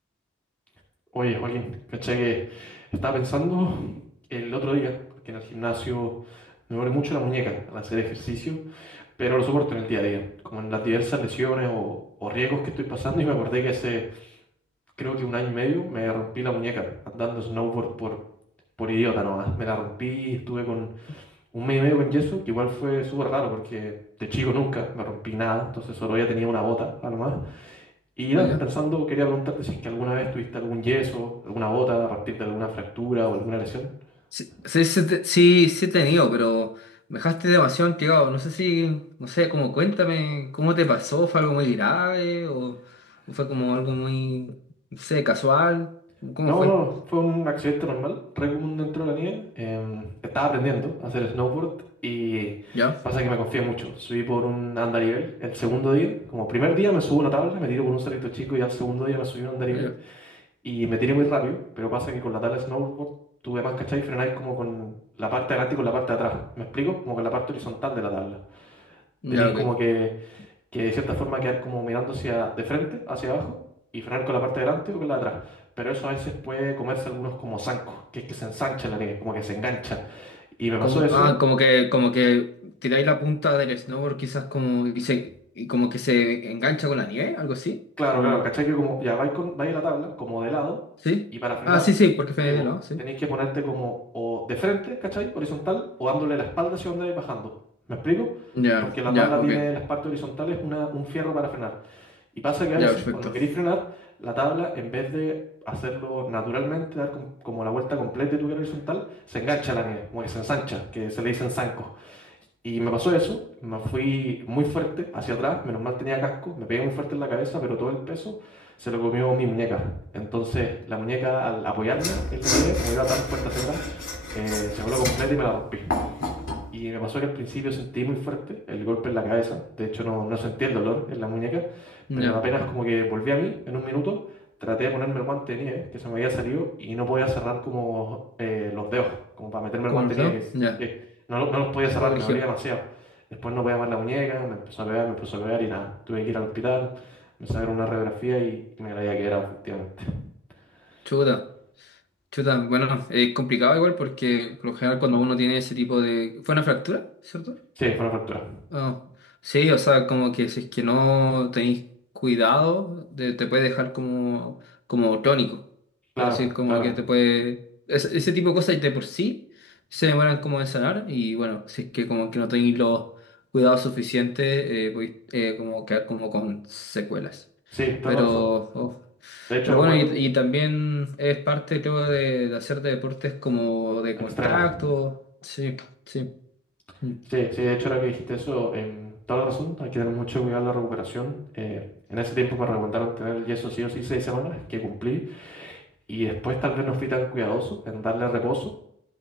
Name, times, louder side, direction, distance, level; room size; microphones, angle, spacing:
voice 1, 1.1-4.0 4.3-5.0 5.3-10.3 10.5-14.3 15.0-16.9 17.1-18.2 18.8-21.2 21.5-23.9 24.3-27.8 28.2-33.9 46.5-50.1 50.3-51.7 52.0-63.1 63.4-69.0 69.3-73.6 73.9-81.3 88.0-90.8 91.4-91.8 92.4-92.7 93.0-97.5 98.0-98.3 99.0-102.2 102.4-105.3 105.7-112.4 112.6-125.9 126.7-134.2 134.6-140.4 140.8-140.9 141.3-143.1 143.4-150.1 157.8-158.6 166.2-166.4 166.7-166.9 177.7-178.4 179.5-180.2 184.4-184.6 187.3-191.8 192.1-195.8 196.1-198.7, equal, 5° left, 2.2 m, -27 dB
voice 2, 34.3-36.7 37.1-42.8 43.3-44.5 44.9-45.9 46.2-46.7 52.7-53.0 59.7-59.9 69.2-69.7 80.8-87.8 88.1-88.4 91.0-91.3 91.7-93.0 98.6-99.6 102.8-103.3 132.1-132.4 139.9-140.8 142.0-142.4 151.1-151.5 152.3-157.6 158.7-159.0 159.4-161.9 162.2-164.6 164.9-165.6 166.2-167.6 167.9-169.4 169.9-173.1 173.5-177.4 178.1-179.0 179.2-185.2 185.4-186.3 187.0-187.2, left 3 dB, 50° left, 0.6 m, -23 dB
Mechanisms / Sawing, 121.9-126.7, left 2 dB, 80° left, 2.5 m, -29 dB
14.5 x 7.6 x 2.3 m
head